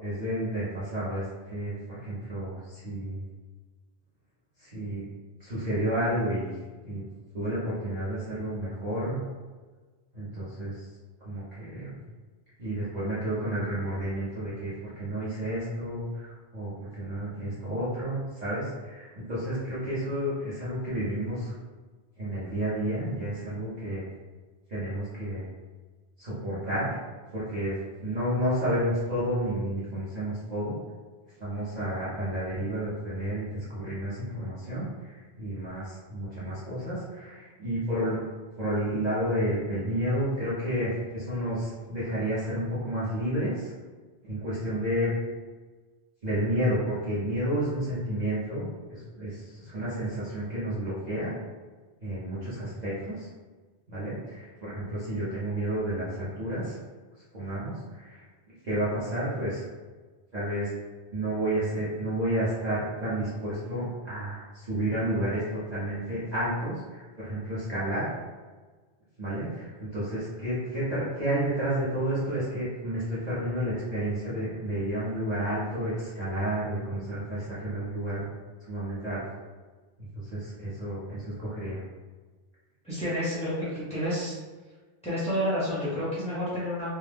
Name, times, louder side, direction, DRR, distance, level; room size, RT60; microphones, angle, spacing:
voice 1, 0.0-3.2 4.6-5.0 5.4-6.5 6.8-7.0 7.3-9.2 10.1-10.8 11.2-12.0 12.6-21.5 22.2-24.0 24.7-25.4 26.2-27.0 27.3-30.7 31.4-38.2 38.6-43.7 44.2-45.1 46.2-51.3 52.0-53.3 53.9-56.8 57.3-58.2 58.6-59.6 60.3-60.7 61.1-68.1 69.2-78.2 78.7-79.2 80.0-81.8, right 1 dB, 45° right, -11 dB, 0.7 m, -31 dB
voice 2, 82.8-84.3 85.0-86.9, equal, 10° left, -10 dB, 0.4 m, -29 dB
2.3 x 2.0 x 3.3 m, 1.4 s
omnidirectional pair, 1.2 m